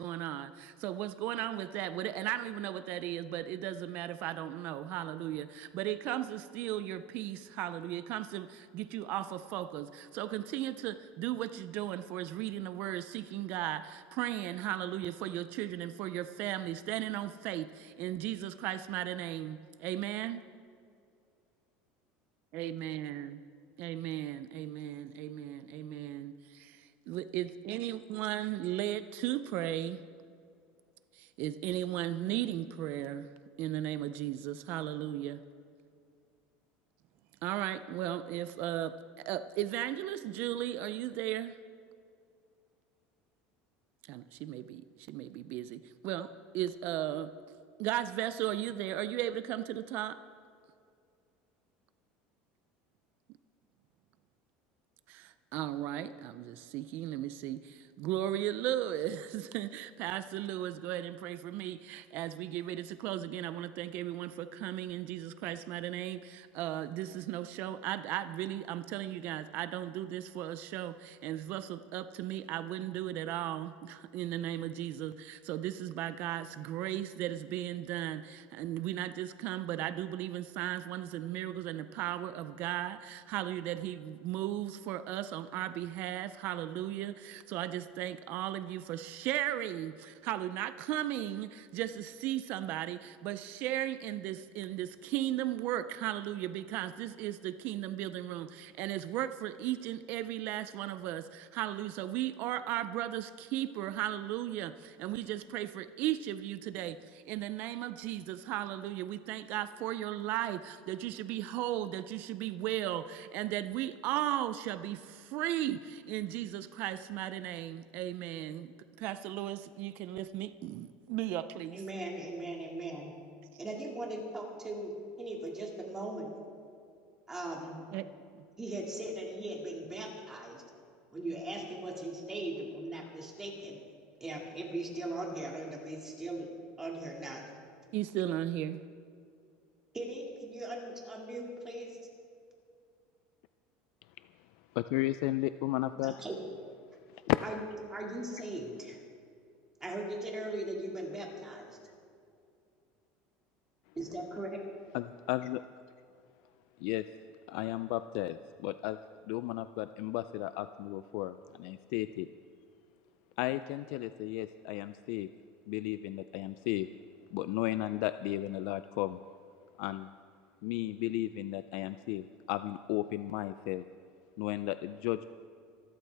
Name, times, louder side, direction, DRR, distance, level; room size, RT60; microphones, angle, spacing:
voice 1, 0.0-20.4 22.5-23.4 23.8-30.0 31.1-33.3 33.6-35.4 37.4-38.9 39.3-41.5 44.1-44.8 45.1-47.3 47.8-50.2 55.1-118.7 119.0-121.8 127.9-128.1 137.9-138.8, right 13 dB, 45° right, 13 dB, 0.4 m, -36 dB
voice 2, 121.7-123.1 123.6-124.9 125.2-126.3 127.3-127.8 128.6-130.6 131.1-133.8 134.2-136.5 136.8-137.4 139.9-142.0 145.9-146.4 147.4-147.6 147.9-149.0 149.8-151.8 154.0-154.6, right 1 dB, 10° right, -1 dB, 2.2 m, -39 dB
voice 3, 144.7-146.1 147.2-147.4 154.9-155.6 156.8-157.0 157.5-159.0 159.3-162.3 163.4-165.3 165.7-166.9 167.3-169.2 169.8-170.1 170.6-173.9 174.4-175.3, left 16 dB, 60° left, 12 dB, 0.4 m, -34 dB
25.0 x 13.0 x 3.4 m, 2.4 s
cardioid pair, 175°, 4 cm